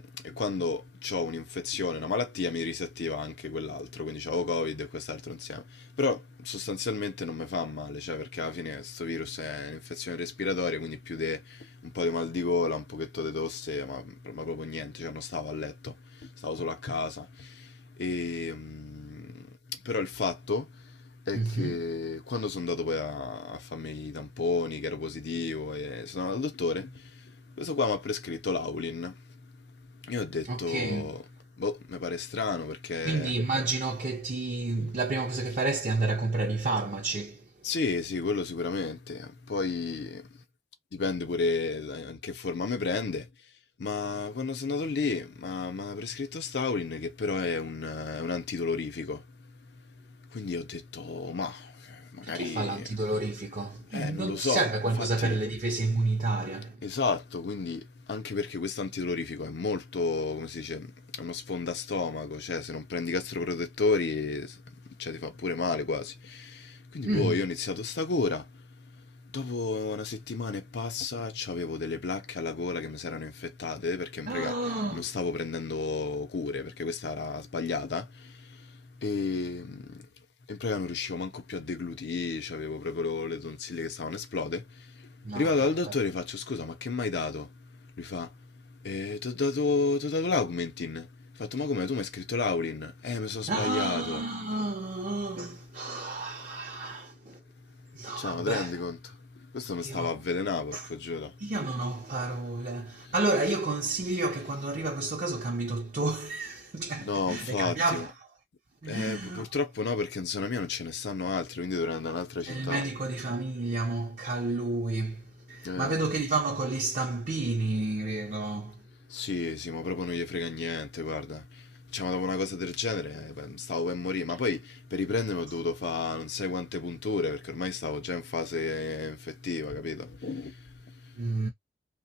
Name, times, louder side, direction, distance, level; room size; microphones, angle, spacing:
voice 1, 0.2-21.0 21.3-29.2 30.0-31.2 31.6-33.3 37.6-40.3 40.9-43.3 43.8-49.2 50.3-52.9 53.9-54.6 55.0-55.4 56.8-68.6 69.3-74.5 74.9-80.1 80.5-87.5 88.0-88.3 88.8-94.2 98.2-101.4 103.0-103.1 107.0-108.1 108.9-112.8 115.6-116.0 119.1-131.2, left 4 dB, 75° left, 0.6 m, -32 dB
voice 2, 21.3-21.8 30.5-31.1 33.0-37.4 52.2-56.8 67.0-67.4 74.3-75.1 85.2-85.7 93.5-97.4 97.9-98.7 99.8-100.2 100.7-100.9 101.4-108.1 108.8-109.5 112.5-118.8 131.2-131.5, right 2 dB, 45° right, 0.5 m, -30 dB
2.8 x 2.1 x 2.7 m
head